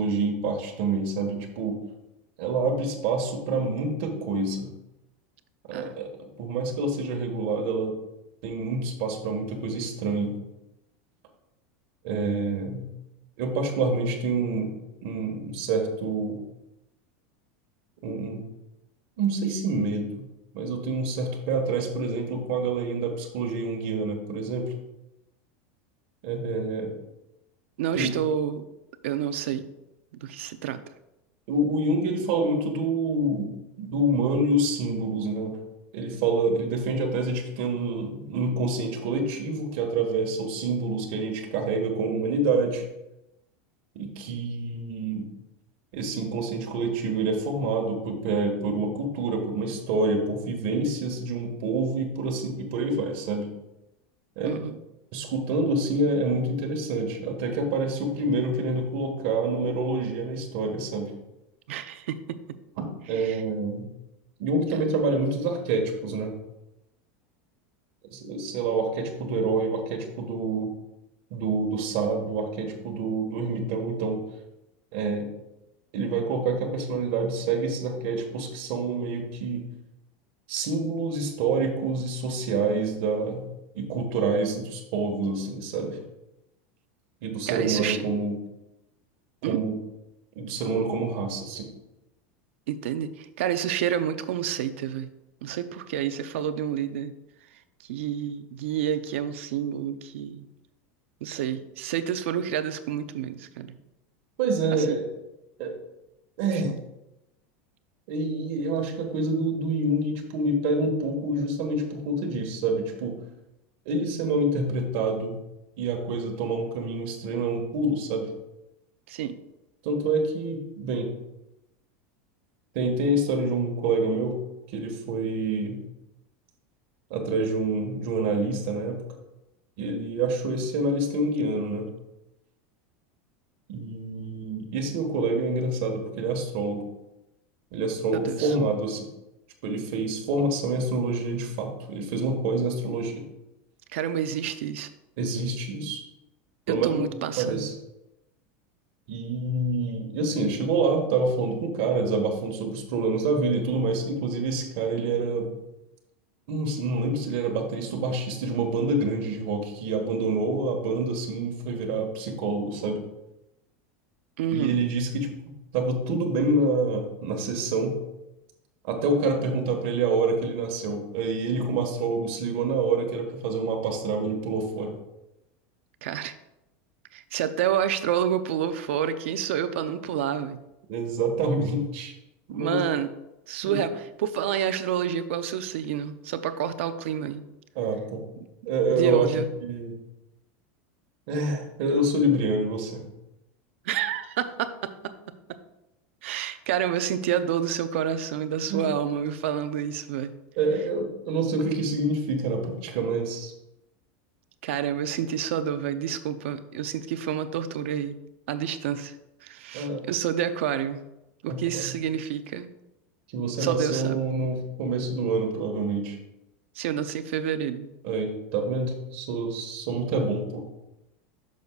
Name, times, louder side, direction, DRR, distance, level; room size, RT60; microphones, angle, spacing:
voice 1, 0.0-1.8 2.4-4.7 5.7-7.9 8.4-10.4 12.0-12.9 13.4-14.7 15.0-16.4 18.0-18.4 19.2-20.3 20.5-24.7 26.2-26.9 27.9-28.1 31.5-33.5 33.8-35.6 35.9-42.8 43.9-45.3 45.9-53.5 54.4-54.5 55.1-61.1 62.8-63.9 64.4-66.4 68.1-70.7 71.3-74.2 74.9-75.3 75.9-79.6 80.5-83.5 83.7-86.0 87.2-88.4 89.5-89.8 90.3-91.7 104.4-105.0 105.6-105.7 106.4-106.7 108.1-113.1 113.8-115.4 115.8-118.3 119.8-121.1 122.7-124.4 124.7-125.8 127.1-129.0 129.8-131.9 133.7-136.9 137.7-139.1 139.6-143.2 145.2-146.0 146.7-147.0 147.4-147.7 149.1-155.6 156.5-163.0 164.5-168.0 168.8-174.9 180.9-182.1 182.5-182.8 183.6-183.8 187.7-188.3 188.6-190.0 191.3-193.0 198.7-198.8 200.6-203.5 209.7-210.0 211.5-212.0 213.3-216.2 218.0-220.6, right 3 dB, 50° right, 1 dB, 1.5 m, -27 dB
voice 2, 27.8-28.6 29.0-29.7 30.2-30.8 54.4-54.8 61.7-62.4 63.1-63.4 87.5-88.0 89.4-89.6 92.7-95.1 95.4-97.1 97.9-100.5 101.2-103.8 104.7-105.0 106.5-106.8 119.1-119.4 138.1-138.5 143.9-144.9 146.7-147.7 164.4-164.8 176.0-176.3 177.1-180.6 182.5-183.1 183.5-187.5 188.9-189.5 193.8-194.9 196.2-200.3 204.6-208.2 208.5-209.1 209.4-211.0 211.4-212.7 213.6-214.2 216.8-217.9, right 9 dB, 75° right, 11 dB, 0.6 m, -29 dB
10.5 x 6.4 x 2.4 m, 0.92 s
supercardioid pair, 175°, 7 cm